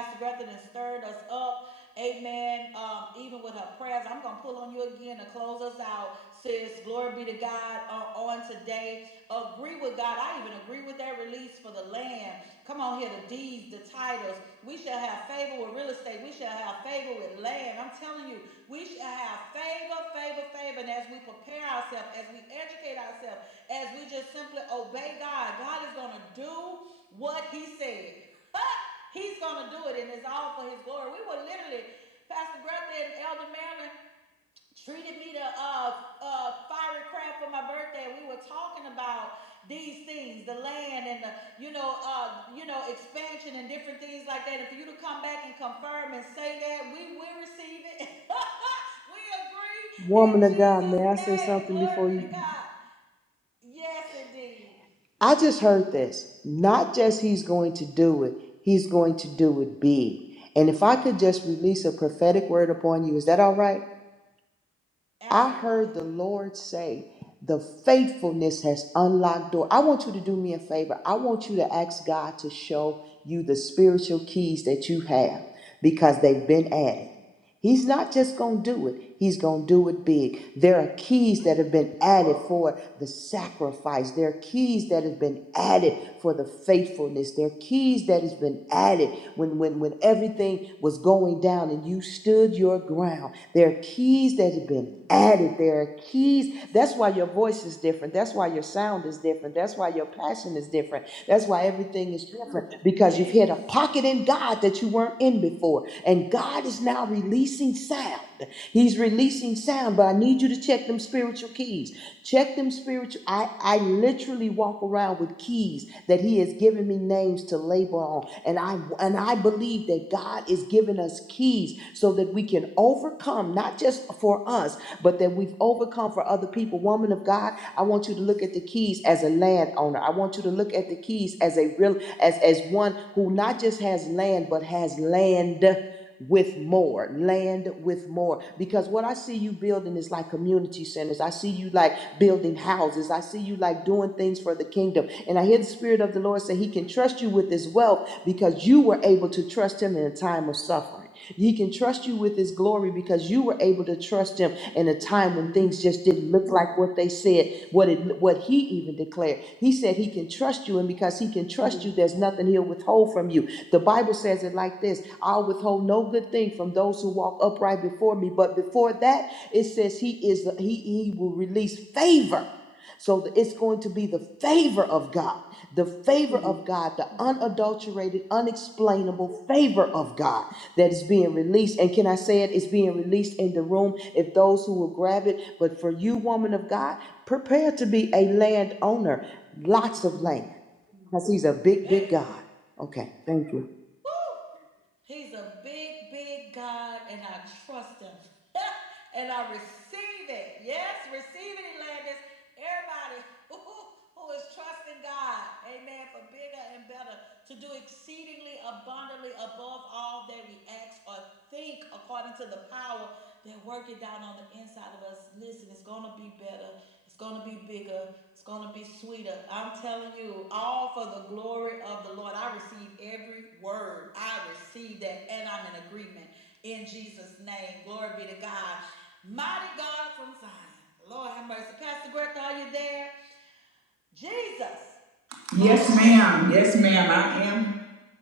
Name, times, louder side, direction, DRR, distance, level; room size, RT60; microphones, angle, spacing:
voice 1, 0.0-28.2 28.5-34.0 34.7-52.7 53.6-54.7 62.1-62.2 65.2-65.7 82.2-82.4 94.9-95.0 96.0-96.4 103.1-103.3 157.2-157.4 177.1-177.4 190.9-191.1 191.8-192.1 194.0-194.6 195.0-198.3 198.5-203.9 204.2-207.2 207.5-211.2 211.5-218.1 218.4-233.7 234.1-234.8 235.6-235.9, right 3 dB, 20° right, 1 dB, 1.7 m, -37 dB
voice 2, 50.0-52.2 55.2-58.3 58.7-63.8 65.3-67.0 67.5-72.9 73.3-77.1 77.6-78.9 79.2-82.7 83.0-135.8 136.2-172.4 172.8-190.5 191.1-192.2 192.8-193.6, left 1 dB, ahead, 8 dB, 0.3 m, -23 dB
voice 3, 235.3-237.7, right 2 dB, 60° right, 1 dB, 1.9 m, -19 dB
9.3 x 6.9 x 5.3 m, 1.0 s
cardioid pair, 90°, 30 cm